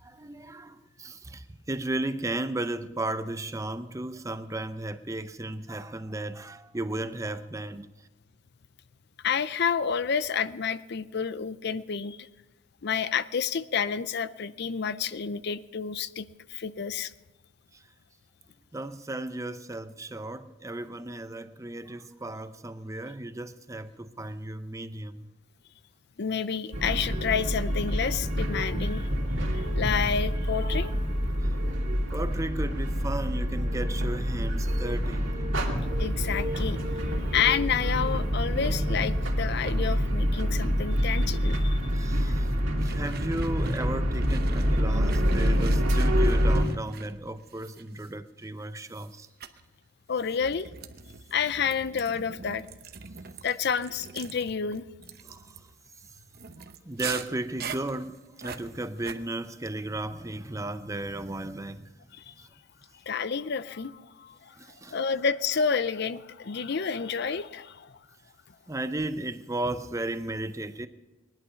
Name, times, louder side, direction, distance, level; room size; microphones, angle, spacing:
voice 1, 0.0-8.1 17.7-17.9 18.7-25.3 31.4-31.6 32.1-35.5 41.5-49.3 55.2-55.7 56.8-61.9 62.4-62.5 64.5-65.0 68.7-70.9, right 2 dB, 15° right, 0.6 m, -35 dB
voice 2, 9.2-12.3 12.8-17.1 26.2-29.1 29.5-30.9 36.0-36.8 37.3-41.8 42.2-42.4 50.1-50.7 51.3-52.6 53.4-54.8 62.1-62.5 63.1-64.6 64.9-67.9, left 6 dB, 55° left, 0.5 m, -29 dB
sound 1, 26.7-46.6, equal, 70° right, 2.6 m, -26 dB
sound 2, 42.4-43.9 44.2-48.4 48.9-49.1 49.4-49.6 50.3-59.2, right 7 dB, 50° right, 0.9 m, -43 dB
20.0 x 11.5 x 5.7 m
head